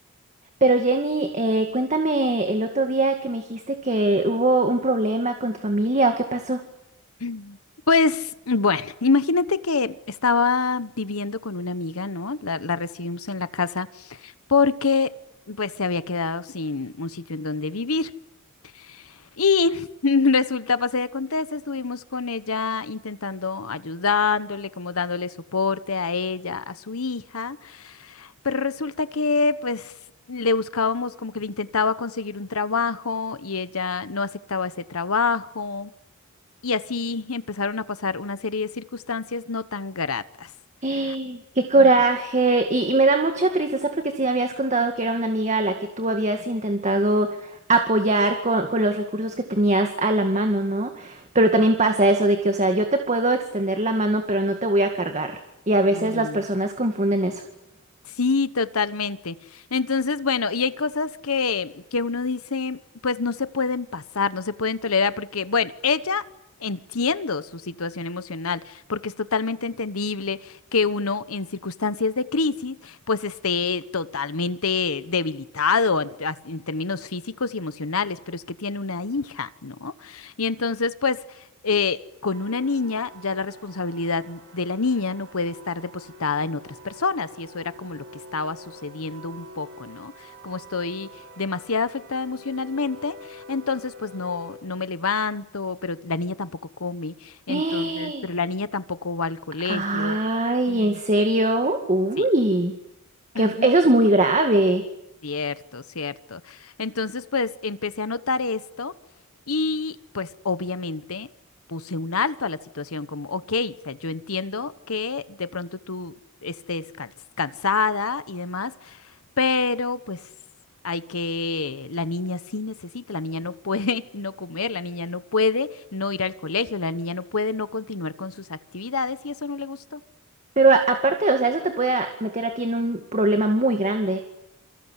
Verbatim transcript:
Pero Jenny, eh, cuéntame el otro día que me dijiste que hubo un problema con tu familia o qué pasó. Pues bueno, imagínate que estaba viviendo con una amiga, ¿no? La, la recibimos en la casa porque pues se había quedado sin un sitio en donde vivir. Y resulta, pasa y acontece, estuvimos con ella intentando ayudándole, como dándole soporte a ella, a su hija, pero resulta que pues le buscábamos, como que le intentaba conseguir un trabajo y ella no aceptaba ese trabajo. Y así empezaron a pasar una serie de circunstancias no tan gratas. ¡Eh! ¡Qué coraje! Y, y me da mucha tristeza porque sí me habías contado que era una amiga a la que tú habías intentado apoyar con, con los recursos que tenías a la mano, ¿no? Pero también pasa eso de que, o sea, yo te puedo extender la mano, pero no te voy a cargar. Y a veces las Mm. personas confunden eso. Sí, totalmente. Entonces, bueno, y hay cosas que, que uno dice, pues no se pueden pasar, no se pueden tolerar, porque, bueno, ella entiendo su situación emocional, porque es totalmente entendible que uno en circunstancias de crisis, pues esté totalmente debilitado en, en términos físicos y emocionales, pero es que tiene una hija, ¿no? Y entonces, pues eh, con una niña ya la responsabilidad de la niña no puede estar depositada en otras personas y eso era como lo que estaba sucediendo un poco, ¿no? Como estoy demasiado afectada emocionalmente, entonces pues no, no me levanto, pero la niña tampoco come, entonces, pero la niña tampoco va al colegio. Ay, ¿en serio? Sí. Uy, que eso es muy grave. Cierto, cierto. Entonces, pues empecé a notar esto y pues obviamente puse un alto a la situación, como, ok, o sea, yo entiendo que de pronto tú estés cas- cansada y demás, pero pues hay que, la niña sí necesita, la niña no puede no comer, la niña no puede no ir al colegio, la niña no puede no continuar con sus actividades y eso no le gustó. Pero a- aparte, o sea, eso te puede meter a ti en un problema muy grande.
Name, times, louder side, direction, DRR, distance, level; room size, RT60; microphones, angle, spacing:
voice 1, 0.6-6.6 40.8-55.4 55.7-57.4 97.5-98.3 99.7-102.7 103.4-104.8 130.6-134.2, right 2 dB, 30° right, 5 dB, 2.0 m, -21 dB
voice 2, 7.2-7.6 7.9-15.1 15.5-18.1 18.7-29.9 30.3-35.9 36.6-40.5 41.1-41.2 41.8-41.9 55.9-56.4 58.2-66.3 66.6-88.0 88.3-91.1 91.4-96.5 96.8-100.2 100.7-101.0 102.2-102.3 103.3-103.7 105.2-108.9 109.5-111.3 111.7-116.1 116.4-117.1 117.4-119.0 119.4-120.2 120.8-130.0, left 4 dB, 70° left, 14 dB, 1.1 m, -26 dB
sound 1, 82.3-94.6, equal, 50° right, 6.4 m, -46 dB
28.5 x 24.0 x 8.3 m, 0.88 s
head